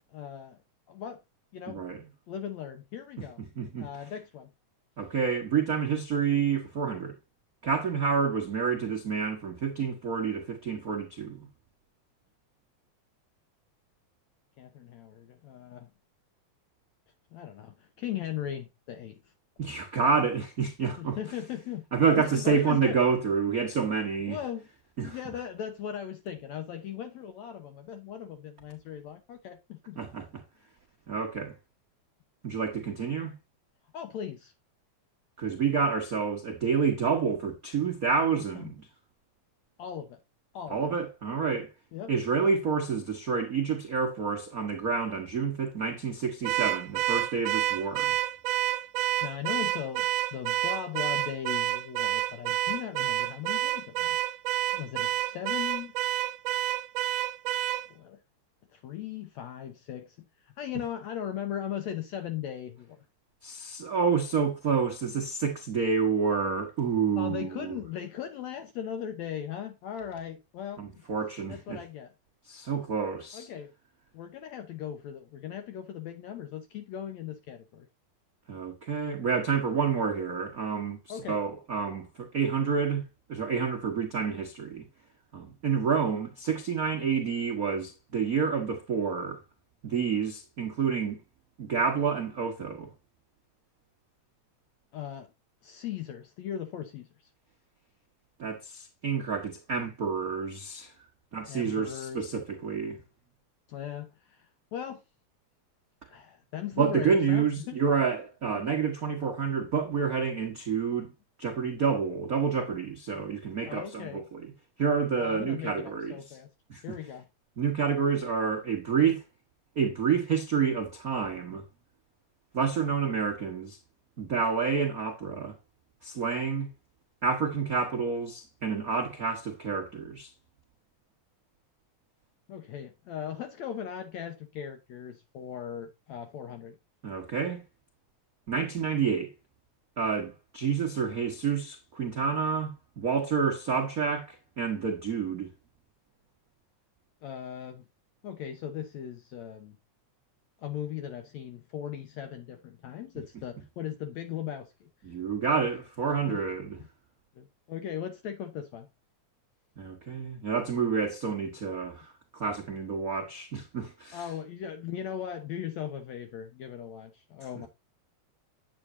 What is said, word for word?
Uh, but you know, Right. live and learn. Here we go. Uh, next one. Okay, brief time in history for four hundred. Catherine Howard was married to this man from fifteen forty to fifteen forty-two. Catherine Howard. Uh, I don't know. King Henry the Eighth. You got it. Yeah. I feel like that's a safe one to go through. We had so many. Well, yeah, that, that's what I was thinking. I was like, he went through a lot of them. I bet one of them didn't last very long. Okay. Okay. Would you like to continue? Oh, please. Because we got ourselves a daily double for two thousand. All of it. All, All of it. it? All right. Yep. Israeli forces destroyed Egypt's air force on the ground on June fifth, nineteen sixty-seven, the first day of this war. Now, I know it's a, the blah, blah day war, but I do not remember how many days it was. Was it a seven? Three, five, six? I, you know, I don't remember. I'm going to say the seven-day war. So, so close. It's a six-day war. Ooh. Oh, they couldn't, they couldn't last another day, huh? All right. Well, unfortunate. That's what I get. So close. Okay. We're going to have to go for the, we're going to have to go for the big numbers. Let's keep going in this category. Okay, we have time for one more here. Um, okay. So um, for eight hundred, so eight hundred for brief time in history. Um, in Rome, sixty-nine A D was the year of the four. These, including Gabla and Otho. Uh, Caesars, the year of the four Caesars. That's incorrect. It's emperors, not Caesars Emperors. specifically. Yeah. Well. But the good news, you're at uh, negative twenty-four hundred, but we're heading into Jeopardy double, double Jeopardy, so you can make up okay. some, hopefully. Here are the oh, new categories. So Here we go. New categories are a brief, a brief history of time, lesser-known Americans, ballet and opera, slang, African capitals, and an odd cast of characters. Okay, uh, let's go with an odd cast of characters for uh, four hundred. Okay. nineteen ninety-eight. Uh, Jesus or Jesus Quintana, Walter Sobchak, and The Dude. Uh, okay, so this is um, a movie that I've seen forty-seven different times. It's the, what is The Big Lebowski? You got it, four hundred. Okay, let's stick with this one. Okay. Now that's a movie I still need to... Classic I need to watch. Oh, you know what? Do yourself a favor. Give it a watch. Oh my.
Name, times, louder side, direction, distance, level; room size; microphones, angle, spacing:
voice 1, 0.1-0.6 0.9-1.2 1.5-1.8 2.3-3.4 3.8-4.5 14.6-15.9 17.3-19.2 21.0-21.8 22.1-23.0 24.3-24.7 25.0-30.0 33.9-34.5 38.3-38.7 39.8-40.2 40.5-40.8 41.9-42.1 49.2-54.2 54.7-55.9 57.9-58.2 58.7-63.0 67.2-71.0 71.5-72.1 73.3-73.7 74.1-77.9 81.1-81.4 94.9-95.3 95.6-97.1 101.5-102.3 103.7-105.0 106.1-107.8 113.2-113.3 113.6-114.2 115.2-116.5 116.8-117.3 132.5-136.8 147.2-147.9 148.2-149.8 150.6-154.9 156.3-156.4 156.8-156.9 157.4-158.9 164.1-167.7, left 9 dB, 70° left, 2.1 m, -38 dB
voice 2, 1.7-2.0 3.4-3.9 5.0-7.1 7.6-11.5 19.6-21.2 21.9-24.4 25.0-25.2 30.0-30.4 31.1-31.5 32.4-33.3 35.4-38.9 40.7-41.7 42.1-48.1 63.4-67.8 70.8-71.8 72.5-73.5 78.5-83.0 83.3-84.9 85.3-89.4 89.8-91.2 91.6-92.9 98.4-100.9 101.3-103.0 106.8-111.1 111.4-114.5 114.8-116.4 116.7-117.0 117.6-119.2 119.8-121.6 122.5-123.8 124.2-125.5 126.0-126.7 127.2-130.3 137.0-137.6 138.5-139.3 140.0-145.5 155.1-156.8 159.8-164.2, right 6 dB, 70° right, 0.8 m, -29 dB
Car / Alarm, 46.4-57.9, right 14 dB, 85° right, 2.1 m, -29 dB
8.9 x 8.4 x 2.6 m
omnidirectional pair, 3.5 m